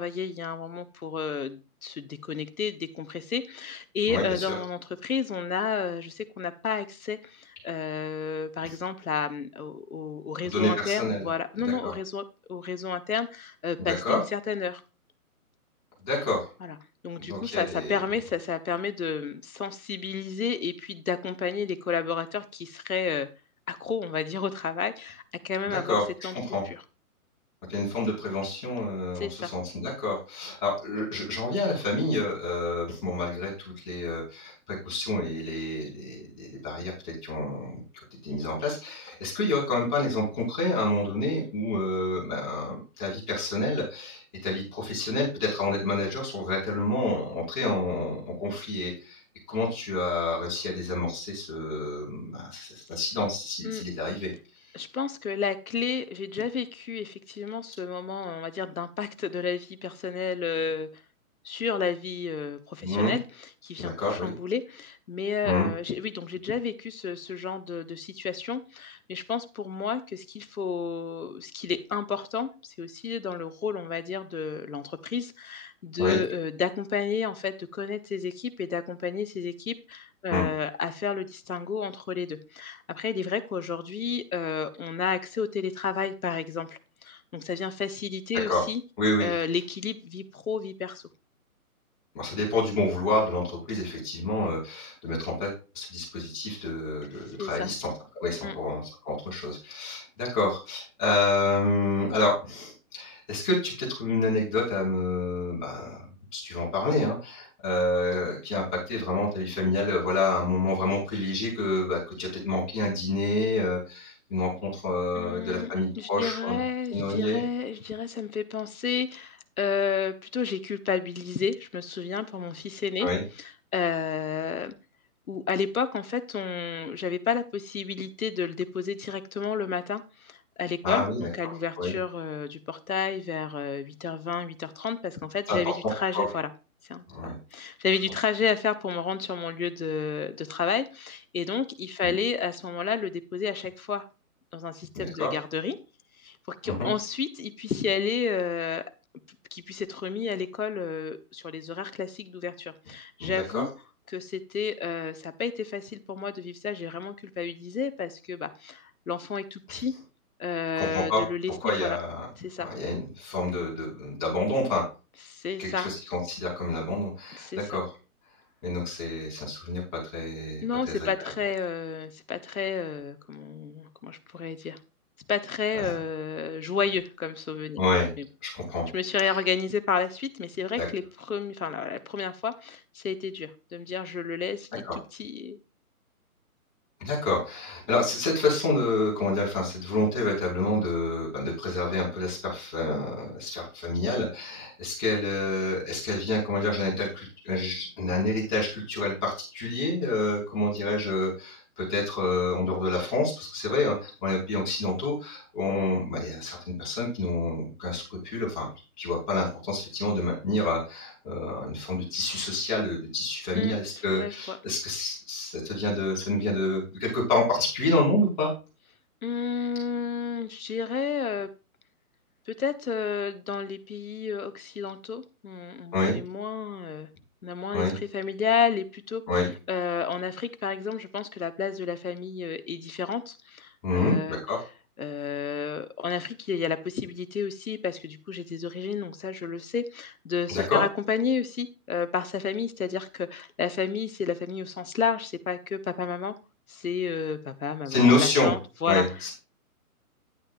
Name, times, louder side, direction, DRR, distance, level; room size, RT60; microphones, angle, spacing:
voice 1, 0.0-12.2 12.5-14.8 16.6-16.8 17.0-23.3 23.7-26.4 26.6-26.8 29.2-29.5 53.6-53.8 54.7-60.9 61.4-63.2 63.6-88.8 89.2-91.0 97.1-97.7 98.4-98.6 115.1-123.1 123.4-124.7 125.3-136.5 136.9-144.1 144.5-145.8 146.2-146.4 146.6-148.8 149.5-153.7 154.1-159.9 160.4-162.0 162.4-162.8 165.3-165.9 167.3-167.6 170.6-174.8 175.3-177.8 178.2-178.3 178.9-185.6 213.5-214.6 219.2-221.5 222.5-227.1 227.4-229.2 229.7-234.4 235.0-246.3 246.7-249.0, left 6 dB, 65° left, 11 dB, 1.2 m, -31 dB
voice 2, 4.1-4.4 8.6-8.8 10.4-11.3 11.6-11.9 13.8-14.2 16.0-16.5 17.2-17.9 25.7-26.0 26.5-26.6 27.7-37.8 38.2-49.2 49.5-54.3 62.8-63.1 63.8-64.3 65.4-65.7 76.0-76.2 80.3-80.4 88.5-88.6 89.0-89.4 92.1-97.9 98.2-106.0 106.3-116.6 116.9-117.4 123.0-123.2 130.8-131.3 131.8-131.9 135.5-135.8 136.1-136.3 137.1-137.4 142.0-142.1 145.0-145.4 146.6-146.9 153.2-153.6 159.7-159.8 160.8-161.2 161.6-162.3 162.6-164.8 165.6-167.9 168.6-171.3 175.7-175.9 177.8-178.1 178.4-178.9 180.8-180.9 184.8-185.0 187.0-208.7 209.0-218.5 225.9-226.2 227.7-227.9 229.3-229.5 233.8-234.6 240.5-240.8 247.9-248.5 248.8-249.3, left 2 dB, 30° left, -4 dB, 5.4 m, -28 dB
11.0 x 9.9 x 2.6 m, 0.31 s
figure-of-eight pair, 145°, 45 cm